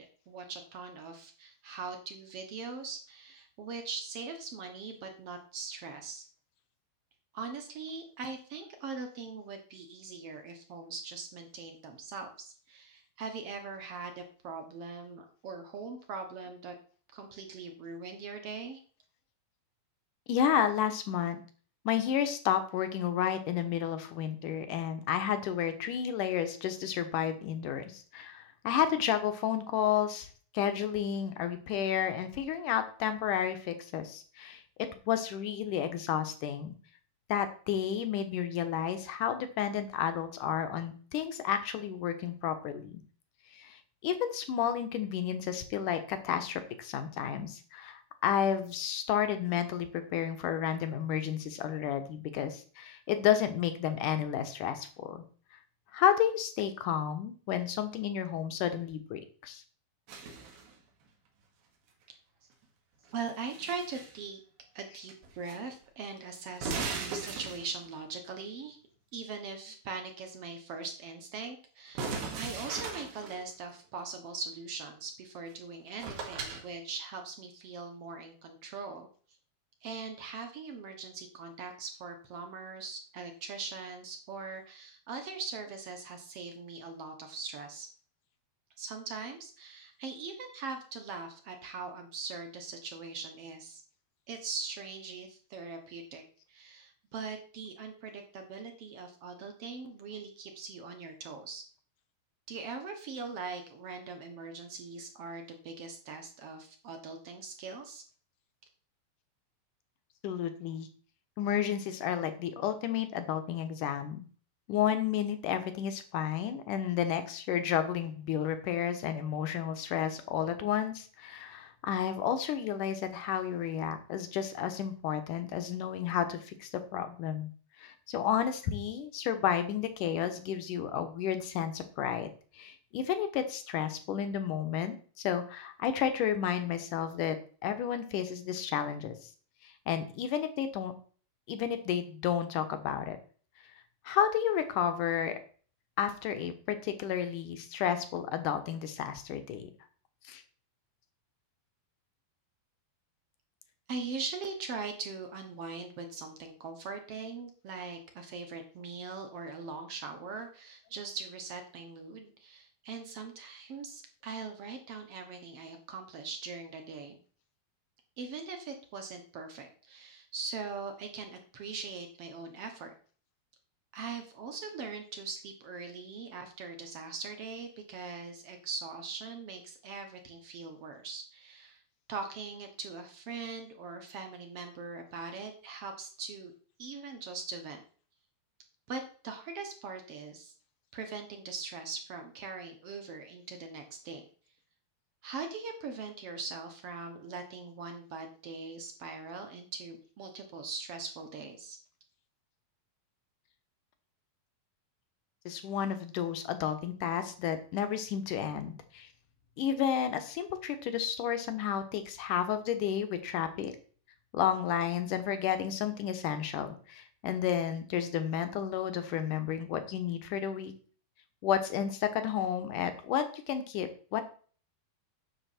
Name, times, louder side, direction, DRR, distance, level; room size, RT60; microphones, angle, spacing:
voice 1, 0.0-6.2 7.3-16.8 17.1-18.8 63.1-64.4 64.7-68.8 69.1-79.1 79.8-87.9 88.8-93.8 94.3-96.2 96.5-101.6 102.5-108.0 153.9-167.2 168.2-172.9 173.9-181.8 182.1-186.5 186.8-187.8 188.9-190.5 190.9-194.3 195.2-201.8, right 4 dB, 55° right, 5 dB, 1.7 m, -41 dB
voice 2, 20.3-21.4 21.9-30.3 30.5-36.8 37.3-43.0 43.5-55.2 55.9-59.6 110.2-110.9 111.4-114.2 114.7-127.5 127.8-137.4 137.6-139.2 139.6-140.9 141.5-143.2 144.0-145.4 146.0-149.7 150.2-150.4 205.5-209.1 209.6-213.7 214.3-220.7 221.4-224.2, left 9 dB, 70° left, 9 dB, 2.3 m, -31 dB
sound 1, 60.1-60.7 63.1-64.2 65.1-65.6 65.8-65.9 66.5-67.9 72.0-73.4 75.5-75.6 76.0-76.7, right 4 dB, 85° right, 3.6 m, -38 dB
10.0 x 6.8 x 4.3 m, 0.42 s
omnidirectional pair, 4.3 m